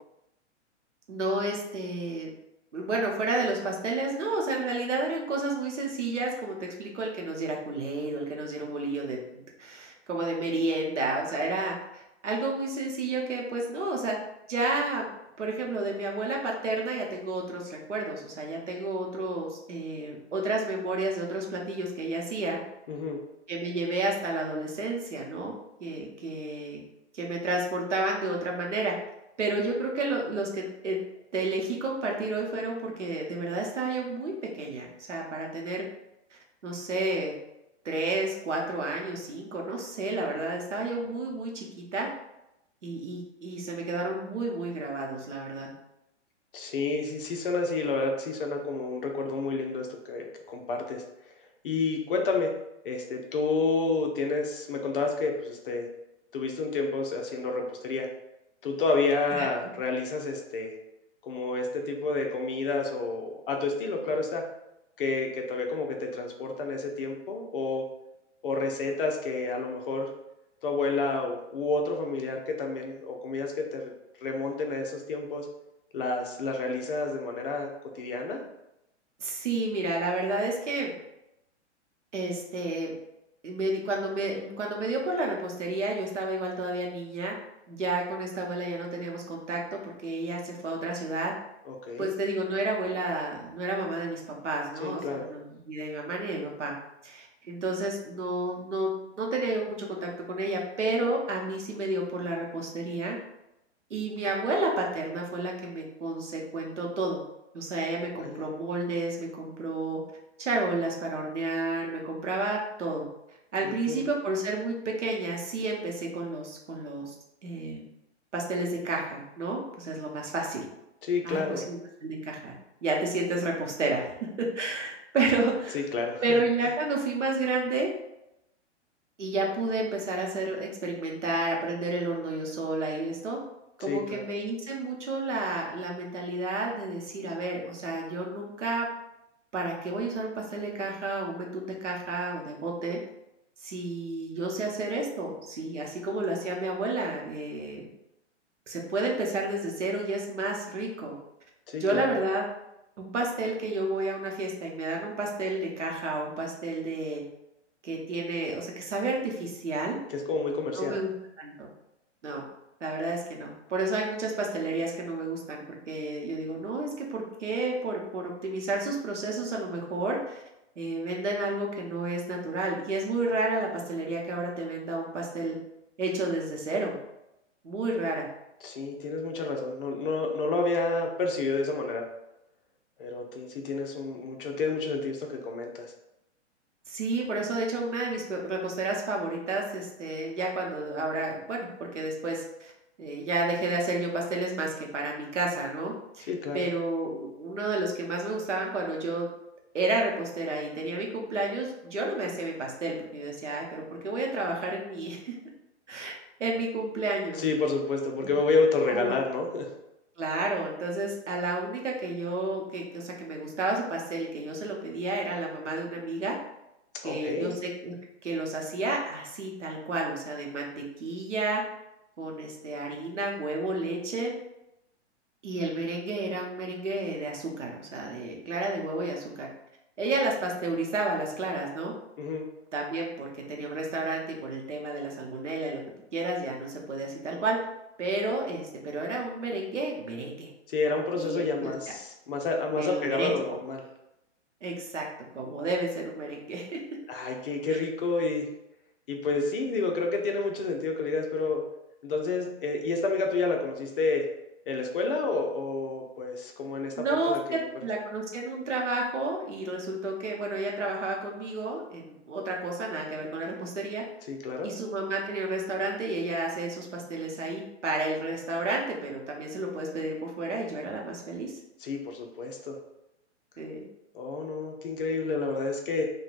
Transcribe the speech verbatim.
No, este, bueno, fuera de los pasteles, no, o sea, en realidad eran cosas muy sencillas, como te explico, el que nos diera culero, el que nos diera un bolillo de como de merienda, o sea, era algo muy sencillo que, pues, no, o sea, ya, por ejemplo, de mi abuela paterna ya tengo otros recuerdos, o sea, ya tengo otros, eh, otras memorias de otros platillos que ella hacía, Ujú. que me llevé hasta la adolescencia, ¿no? Que que que me transportaban de otra manera. Pero yo creo que lo los que, eh, te elegí compartir hoy fueron porque de verdad estaba yo muy pequeña, o sea, para tener, no sé, tres cuatro años, cinco no sé, la verdad, estaba yo muy, muy chiquita y y y se me quedaron muy, muy grabados, la verdad. Sí, sí, sí suena así, la verdad sí suena como un recuerdo muy lindo esto que que compartes. Y cuéntame, este, tú tienes me contabas que, pues, este, tuviste un tiempo s haciendo repostería. ¿Tú Ajá. todavía realizas, este, como este tipo de comidas o a tu estilo, claro está, que que todavía como que te transportan a ese tiempo? O o recetas que a lo mejor tu abuela u u otro familiar que también o comidas que te remonten a esos tiempos, ¿las las realizas de manera cotidiana? Sí, mira, la verdad es que este, me di cuando me cuando me dio por la repostería, yo estaba igual todavía niña, ya con esta abuela ya no teníamos contacto porque ella se fue a otra ciudad. Okey. Pues te digo, no era abuela, no era mamá de mis papás, ¿no? Sí, O sea, claro. no, ni de mi mamá ni de mi papá. Entonces, no no no tenía yo mucho contacto con ella, pero a mí sí me dio por la repostería, y mi abuela paterna fue la que me consecuentó todo. O sea, ella me compró Ujú. moldes, me compró charolas para hornear, me compraba todo. Al Ujú. principio, por ser muy pequeña, sí empecé con los con los, eh, pasteles de caja, ¿no? Pues es lo más fácil. Sí, Ah, pues sí, claro. un pastel de caja, ya te sientes repostera. Pero Sí, claro. pero ya cuando fui más grande y ya pude empezar a hacer experimentar, aprender el horno yo sola y esto, Sí, como que claro. me hice mucho la la mentalidad de decir: "A ver, o sea, yo nunca, ¿para qué voy a usar un pastel de caja o un betún de caja o de bote si yo sé hacer esto?". Si así como lo hacía mi abuela, eh, se puede empezar desde cero y es más rico. Sí, Yo, la claro. verdad, un pastel que yo voy a una fiesta y me dan un pastel de caja o un pastel de que tiene, o sea, que sabe artificial, Que es como muy no me comercial. gusta tanto. No, la verdad es que no. Por eso hay muchas pastelerías que no me gustan, porque yo digo: "No, es que, ¿por qué?". Por por optimizar sus procesos, a lo mejor, eh, venden algo que no es natural, y es muy rara la pastelería que ahora te venda un pastel hecho desde cero, muy rara. Sí, tienes mucha razón. No no no lo había percibido de esa manera, pero ti sí tienes un mucho tiene mucho sentido esto que comentas. Sí, por eso, de hecho, una de mis pe reposteras favoritas, este, ya cuando ahora, bueno, porque después, eh, ya dejé de hacer yo pasteles más que para mi casa, ¿no? Sí, claro. Pero uno de los que más me gustaban cuando yo era repostera y tenía mi cumpleaños, yo no me hacía mi pastel, porque yo decía: "Ay, pero, ¿por qué voy a trabajar en mi en mi cumpleaños?". Sí, por supuesto, porque me voy a autorregalar, ¿no? Claro, entonces, a la única que yo que, o sea, que me gustaba su pastel y que yo se lo pedía era la mamá de una amiga, que yo Okey. sé que los hacía así, tal cual, o sea, de mantequilla, con, este, harina, huevo, leche, y el merengue era un merengue de azúcar, o sea, de clara de huevo y azúcar. Ella las pasteurizaba, las claras, ¿no? Ujú. También porque tenía un restaurante y por el tema de la salmonela y lo que tú quieras, ya no se puede así tal cual, pero, este, pero era un merengue, merengue. Sí, era un proceso Y ya pues ya, más más a más medio apegado a lo derecho. normal. Exacto, como debe ser un merengue. Ay, qué qué rico, y y pues sí, digo, creo que tiene mucho sentido que lo digas, pero entonces, eh, ¿y esta amiga tuya la conociste en la escuela o o pues como en esta parte en No, la que fíjate que la conocí en un trabajo y resultó que, bueno, ella trabajaba conmigo en otra cosa, nada que ver con la repostería, Sí, y claro. su mamá tenía un restaurante y ella hace esos pasteles ahí para el restaurante, pero también se lo puedes pedir por fuera y yo era la más feliz. Sí, por supuesto. Sí. Oh, no, qué increíble, la verdad es que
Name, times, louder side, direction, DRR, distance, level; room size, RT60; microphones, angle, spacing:
voice 1, 1.1-2.3 2.7-14.2 14.5-15.1 15.4-22.6 23.5-25.5 25.8-26.8 27.1-29.0 29.4-31.0 31.3-35.8 36.3-37.3 37.8-42.1 42.8-45.7 59.3-59.5 79.2-80.9 82.1-82.9 83.4-87.3 87.7-91.3 92.0-96.7 97.0-98.9 99.2-103.2 103.9-107.2 107.5-110.0 110.4-113.0 113.5-117.1 117.4-117.8 118.3-120.6 121.2-122.5 122.8-125.8 126.2-127.9 129.2-133.4 133.8-138.9 139.5-143.0 143.6-147.9 148.7-151.1 151.8-152.4 153.0-157.2 157.8-160.0 160.8-161.1 161.4-161.7 162.2-162.4 162.8-170.4 170.8-175.6 176.0-176.9 177.6-178.3 186.9-192.7 193.0-199.3 199.7-205.3 205.9-206.1 206.4-207.4 208.9-209.1 210.2-216.4 217.0-217.9 218.2-221.6 222.2-224.3 225.4-229.5 230.0-231.9 232.7-235.8 236.1-237.6 238.0-240.5 241.2-241.7 242.7-243.6 244.6-245.1 245.3-246.8 247.7-247.8 257.0-264.0 264.6-271.5 273.6-273.9, right 2 dB, 85° right, 0 dB, 0.8 m, -31 dB
voice 2, 22.9-23.2 46.5-51.0 51.6-52.5 52.8-55.9 56.3-58.1 58.6-60.7 61.2-64.4 65.0-67.8 68.4-70.1 70.6-73.9 74.2-75.5 75.9-77.7 77.9-78.4 91.7-92.1 94.8-95.3 108.1-108.4 113.6-114.1 121.0-121.7 125.7-126.4 133.8-134.3 151.7-152.2 160.1-161.0 178.6-182.0 183.0-185.9 196.3-196.6 207.4-209.7 217.0-217.5 232.2-232.5 240.7-243.8 247.1-248.5 249.1-251.6 252.0-254.3 254.7-257.7 264.3-264.7 271.8-272.8 274.1-276.0, left 3 dB, 50° left, 3 dB, 0.5 m, -30 dB
3.0 x 2.2 x 2.4 m, 0.88 s
figure-of-eight pair, 120°, 35 cm